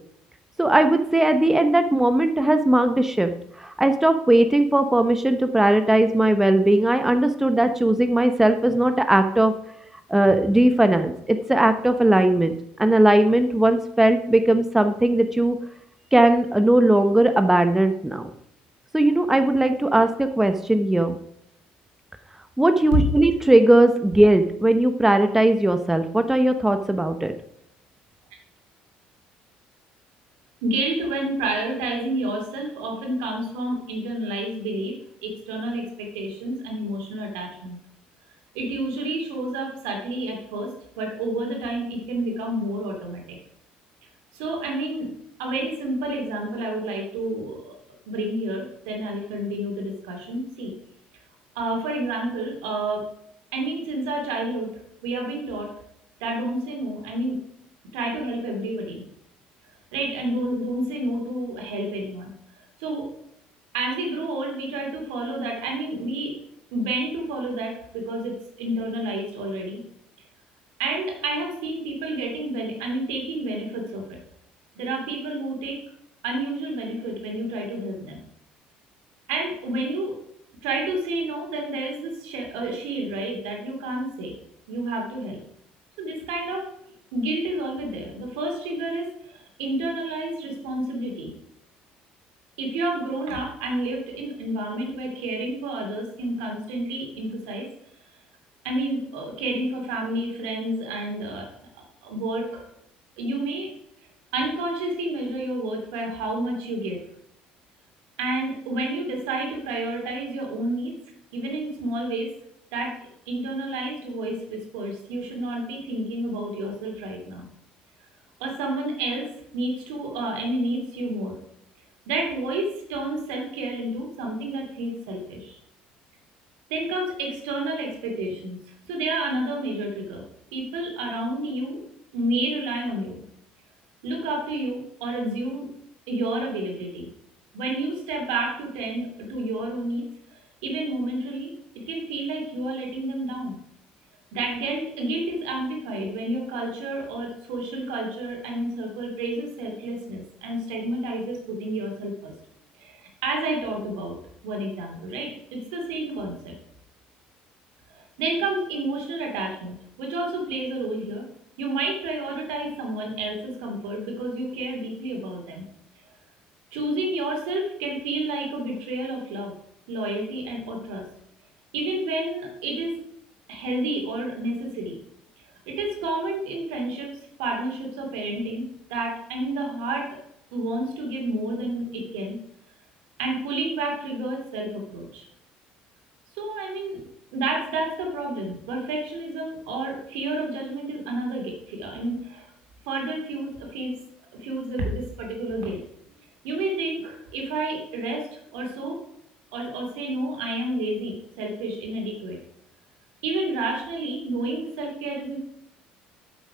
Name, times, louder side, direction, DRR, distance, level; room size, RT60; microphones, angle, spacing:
voice 1, 0.6-3.3 3.6-9.5 10.1-15.6 16.1-18.3 18.9-21.2 22.6-27.3, right 1 dB, 10° right, 8 dB, 0.9 m, -19 dB
voice 2, 30.6-34.9 35.2-37.8 38.5-40.7 41.0-43.4 44.3-45.1 45.4-47.7 48.1-50.7 51.5-53.1 53.5-54.7 55.0-55.7 56.2-57.4 57.9-59.0 59.9-62.3 62.8-63.0 63.7-66.3 66.7-69.8 70.8-74.2 74.8-75.8 76.2-78.2 79.3-80.2 80.6-84.3 84.7-85.4 86.0-86.7 87.1-91.3 92.6-97.7 98.6-101.5 102.0-102.6 103.2-103.7 104.3-107.0 108.2-110.9 111.3-112.3 112.7-113.0 113.3-117.5 118.4-119.3 119.5-121.4 122.1-125.6 126.7-128.6 128.9-130.2 130.5-131.8 132.1-133.2 134.0-135.7 136.1-137.1 137.5-140.0 140.3-141.5 141.9-143.6 144.3-152.3 152.8-154.2 154.4-156.5 157.9-161.2 161.6-165.7 166.7-169.5 169.9-171.1 171.7-173.0 173.5-175.0 175.7-177.1 177.4-180.1 180.5-182.4 183.2-185.3 186.4-187.0 187.3-192.4 192.9-194.0 194.4-195.8 196.4-199.0 199.5-202.4 203.2-205.4, right 2 dB, 85° right, 2 dB, 2.7 m, -29 dB
8.1 x 7.1 x 5.0 m, 0.76 s
supercardioid pair, 70°, 4 cm